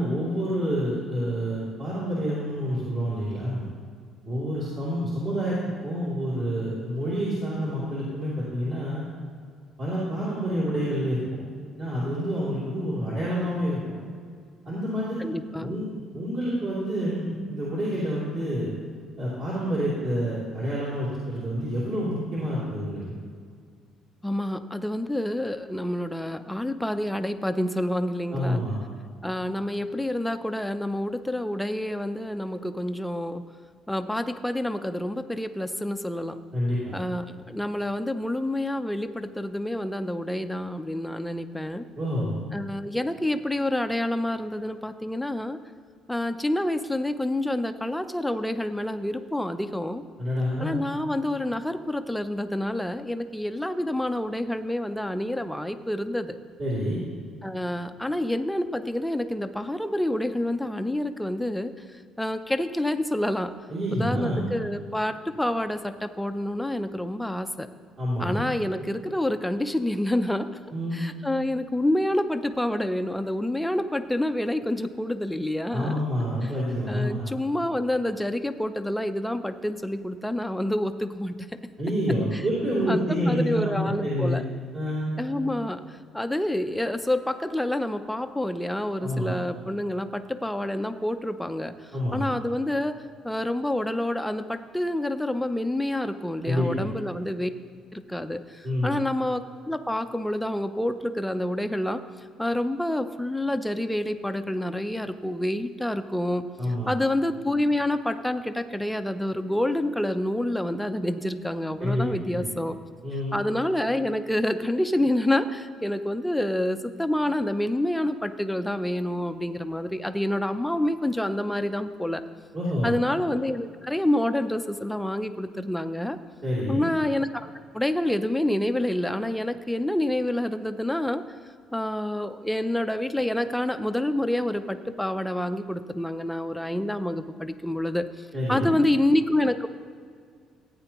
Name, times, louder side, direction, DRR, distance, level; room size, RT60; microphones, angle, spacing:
voice 1, 0.0-3.6 4.2-5.6 5.8-9.0 9.8-11.2 11.8-13.8 14.7-15.1 15.6-15.9 16.1-18.7 19.2-23.0 28.3-28.8 36.5-36.9 42.0-42.3 50.2-50.7 56.6-57.0 63.7-64.4 68.0-68.4 70.7-71.0 75.7-77.3 81.8-83.7 84.0-84.4 84.7-85.1 89.0-89.4 91.9-92.2 96.4-96.8 98.6-98.9 106.6-106.9 111.8-112.0 113.0-113.3 122.5-122.9 126.4-126.8 138.3-138.7, equal, 45° right, -9 dB, 3.0 m, -28 dB
voice 2, 15.2-15.7 24.2-28.6 29.2-33.4 33.9-36.4 36.9-41.9 42.5-45.6 46.1-50.0 50.6-56.4 57.4-61.7 62.2-63.5 63.9-67.7 68.2-70.5 70.9-76.0 76.4-76.5 76.9-81.4 82.3-82.4 82.9-84.4 85.2-85.8 86.1-91.7 92.1-93.0 93.2-97.5 97.9-102.0 102.4-106.4 106.9-112.8 113.3-122.2 122.8-126.2 126.7-131.2 131.7-138.1 138.5-139.7, left 1 dB, 5° left, 8 dB, 0.4 m, -28 dB
15.0 x 9.0 x 3.0 m, 2.1 s
cardioid pair, 145°, 0 cm